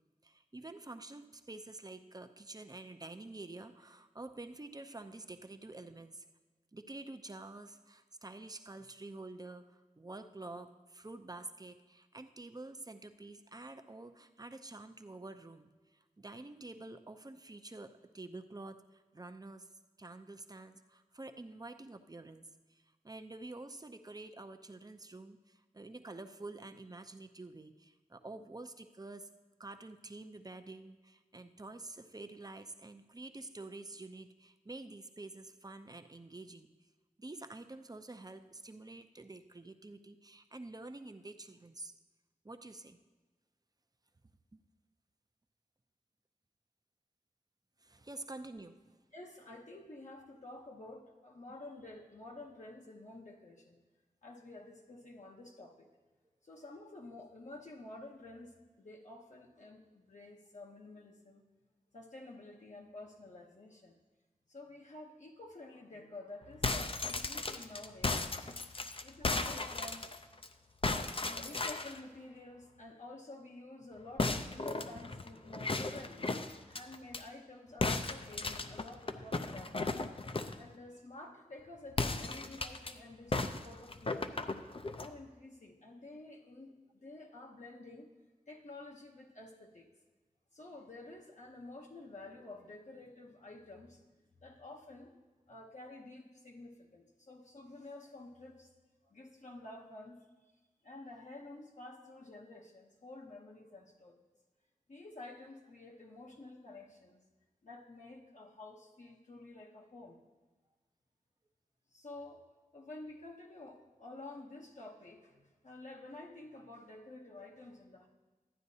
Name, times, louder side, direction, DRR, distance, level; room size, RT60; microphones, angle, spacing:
voice 1, 0.2-6.2 6.7-15.7 16.2-19.7 20.0-22.4 22.7-29.3 29.6-36.7 37.2-41.9 42.4-43.0 44.5-44.6 47.8-48.8 69.2-69.4, right 2 dB, 25° right, 8 dB, 0.5 m, -48 dB
voice 2, 49.1-53.8 54.2-55.9 56.4-61.4 61.9-64.0 64.5-68.2 69.0-70.1 71.3-76.3 76.7-79.9 80.6-84.3 85.0-88.1 88.5-89.9 90.5-94.0 94.4-95.2 95.5-98.7 99.0-100.2 100.8-104.2 104.9-107.2 107.6-110.2 111.9-112.4 112.7-118.1, left 2 dB, 60° left, -1 dB, 0.9 m, -50 dB
sound 1, 66.4-70.5 70.8-72.0 74.2-77.2 77.8-80.6 81.9-82.9 83.3-85.1, left 3 dB, 40° left, 0.5 m, -36 dB
12.0 x 9.2 x 2.8 m, 1.3 s
wide cardioid pair, 50°, 14 cm